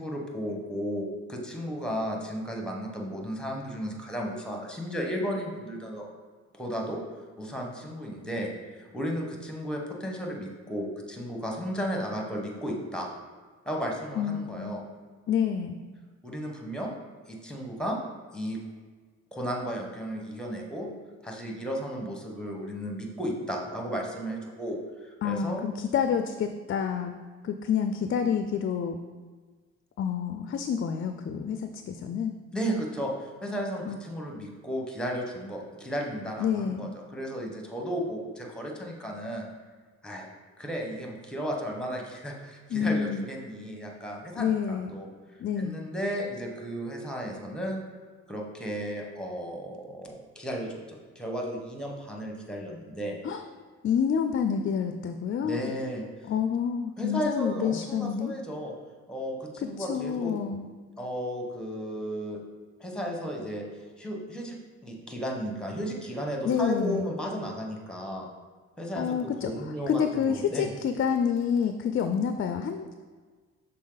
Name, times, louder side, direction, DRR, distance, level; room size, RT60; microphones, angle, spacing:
voice 1, 0.0-6.1 6.5-7.0 7.4-13.1 13.6-14.8 16.2-16.9 17.3-18.0 18.3-18.6 19.3-20.9 21.2-25.7 32.5-39.4 40.0-40.3 40.6-45.1 45.6-47.8 48.3-53.2 55.4-56.3 57.0-58.7 59.1-60.4 61.0-62.4 62.8-63.6 64.0-64.6 64.8-68.3 68.8-70.7, equal, 5° left, 0 dB, 1.2 m, -34 dB
voice 2, 14.2-14.8 15.3-15.8 25.2-27.1 27.4-29.0 30.0-32.3 33.9-34.0 36.4-36.9 42.7-43.3 44.4-44.9 45.4-45.8 53.2-53.4 53.8-55.7 56.2-58.3 59.8-60.7 66.4-67.1 69.0-73.1, left 7 dB, 45° left, 7 dB, 0.4 m, -28 dB
6.2 x 4.1 x 3.9 m, 1.5 s
cardioid pair, 90°, 30 cm